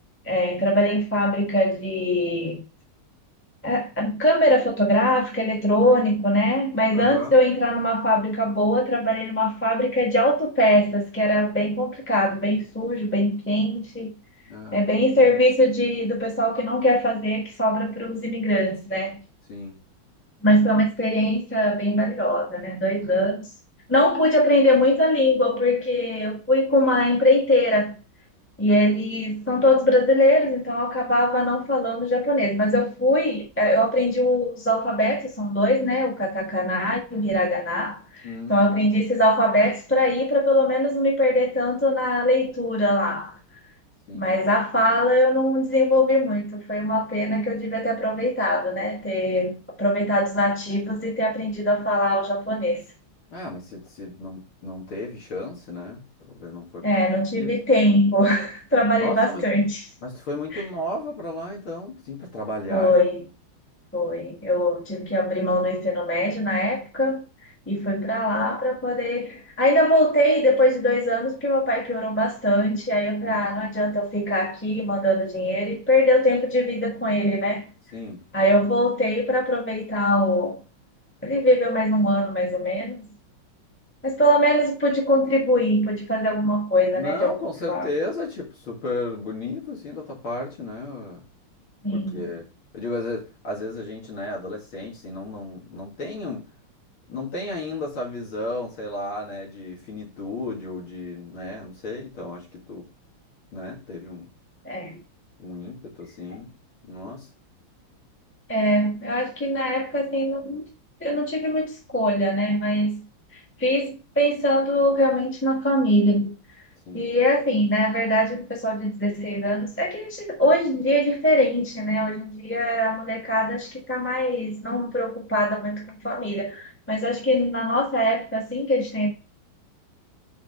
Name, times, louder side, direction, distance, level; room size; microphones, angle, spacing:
voice 1, 0.2-2.6 3.6-14.1 14.7-19.2 20.4-23.5 23.9-27.9 28.6-43.3 44.1-52.8 56.8-59.8 62.7-63.2 63.9-67.2 67.7-77.6 78.3-80.6 81.2-83.0 84.0-87.4 87.7-87.9 91.8-92.3 104.6-105.0 108.5-110.7 111.0-113.0 113.6-116.3 116.9-129.1, left 1 dB, 5° left, 1.3 m, -22 dB
voice 2, 6.9-7.3 14.5-14.8 19.5-19.8 38.2-38.6 44.1-44.4 53.3-56.9 57.4-57.5 59.0-59.4 60.0-62.9 73.2-73.5 77.9-78.2 87.0-91.2 91.9-92.5 92.7-96.4 97.1-102.9 103.5-104.3 105.4-106.5 106.8-107.3 116.9-117.1, left 2 dB, 70° left, 3.0 m, -33 dB
5.0 x 4.9 x 5.2 m
omnidirectional pair, 2.4 m